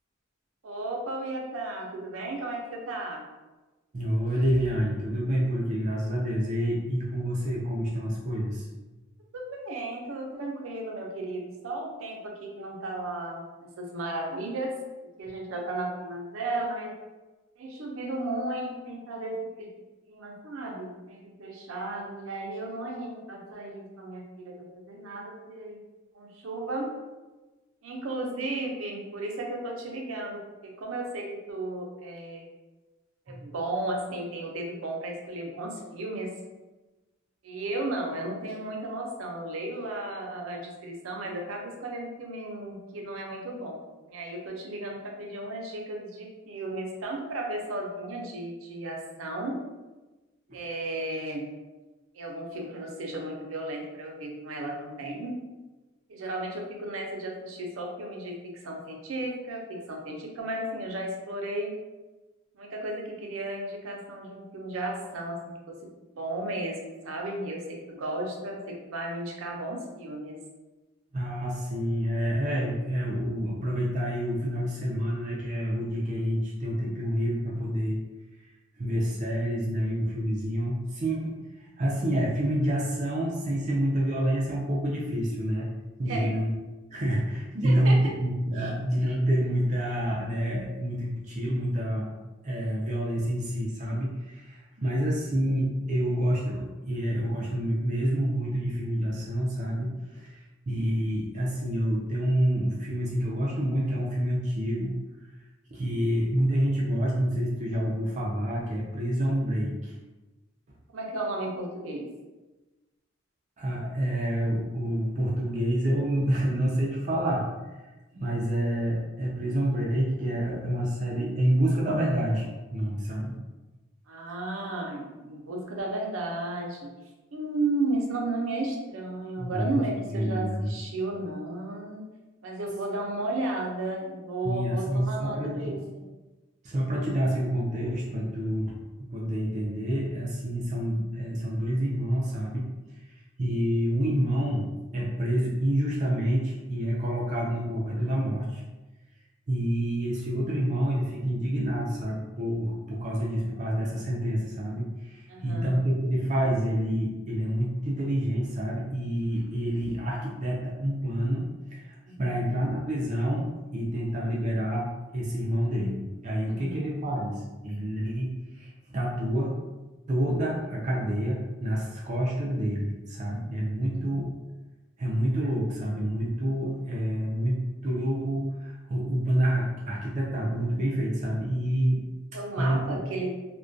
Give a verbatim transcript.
Opa, William, tudo bem? Como é que você tá? Oi, Liviane, tudo bem por aqui, graças a Deus. E, e com você, como estão as coisas? Bem, tudo tranquilo, meu querido. Só o tempo aqui que não tá lá essas maravilhas. Aqui a gente já tá na primavera, mas tem chovido muito, tem estado esse, esse clima, sabe? Tempo fechado. E aí eu não animo pra sair com a minha filha pra fazer nada, porque com chuva. Inclusive, por isso é que eu tô te ligando, porque como eu sei que tu é, é bom, assim, tem o dedo bom pra escolher bons filmes. E eu não, eu não tenho muita noção. Eu leio lá a, a descrição, mas acabo escolhendo filme que não é muito bom. E aí eu tô te ligando para pedir umas dicas de filmes, tanto para ver sozinha de, de ação, é, e algum filme que não seja muito violento para eu ver com ela também. E geralmente eu fico nessa de assistir só filme de ficção científica, ficção científica, mas assim, eu já explorei muita coisa que queria indicação de um filme de ação, assim, que fosse bom mesmo, sabe? E eu sei que tu gosta, eu sei que tu vai me indicar bons filmes. Ah, sim, é, é, é o, aproveitar aí o final de semana, né, que é o dia que a gente tem um tempinho livre para poder ver séries, né, e um filmezinho. Sim, assim, é, filme de ação sem ser muita violência é um pouco difícil, né, de É. não, de não ter muita, de não ter muita, né, muito tiro, muita é, violência em si, sabe? Mas assim, eu gosto, e é, eu gosto mesmo muito de filme de ação, sabe? E assim, eu tenho um, um filme assim que eu gosto muito, que é um filme antigo, que muita gente gosta, não sei se tu já ouviu falar, que é Prison Break. Como é que é o nome em português? Ah, é, o português eu, eu não sei te falar, mas é, é Prison Break, que é, é uma série Em Busca da Verdade, o nome, sabe? Ah, Em Busca da Verdade. Hum, esse nome não me é estranho. Agora eu não Isso, lembro se eu já e, assisti ou não, mas eu vou dar uma olhada. Vou, e vou assim, tomar só para nota te, desse. só para te dar assim, o contexto, para tu poder entender, é assim, são, é, são dois irmãos, sabe? E um irmão é preso injustamente e é colocado no corredor da morte. E esse outro irmão, ele fica indignado, sabe? Por, por causa disso, por causa dessa sentença, sabe? Então, o Aham. que que ele faz? Ele, ele é muito inteligente, sabe? E ele arquiteta um plano para entrar na prisão e tentar liberar esse irmão dele. E aí, o que que ele Uhum. faz? Ele tatua toda a cadeia nas costas dele, sabe? É muito é muito louco, sabe? É muito, é muito o, o plano ar- arquitetado, muito bem feito, sabe? E É o quando mapa que ele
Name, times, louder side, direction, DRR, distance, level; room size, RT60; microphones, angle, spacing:
voice 1, 0.6-3.2 9.3-13.4 13.8-14.7 15.2-16.9 17.6-19.7 20.1-25.8 26.1-26.9 27.8-32.4 33.3-36.3 37.4-43.8 44.1-49.6 50.5-51.4 52.1-55.4 56.1-58.4 58.6-61.7 62.5-65.4 65.7-65.9 66.2-66.8 67.0-70.4 86.0-86.3 87.6-88.0 88.6-88.7 110.9-112.0 124.1-126.9 127.3-132.0 132.4-135.8 155.3-155.8 162.0-162.4 166.5-166.9 173.9-174.2 182.3-183.3, right 2 dB, 90° right, 0 dB, 0.5 m, -34 dB
voice 2, 3.9-8.7 33.3-33.4 50.5-50.6 71.1-78.0 78.8-85.7 86.0-86.5 86.9-92.1 92.4-104.9 105.7-109.9 113.6-117.4 117.7-117.8 118.1-123.4 129.4-129.8 130.1-130.7 134.4-135.9 136.6-138.7 139.1-142.7 143.0-148.6 149.5-169.5 170.1-174.4 175.0-182.0 182.6-183.0, equal, 35° right, -4 dB, 0.4 m, -28 dB
2.3 x 2.1 x 2.5 m, 1.1 s
head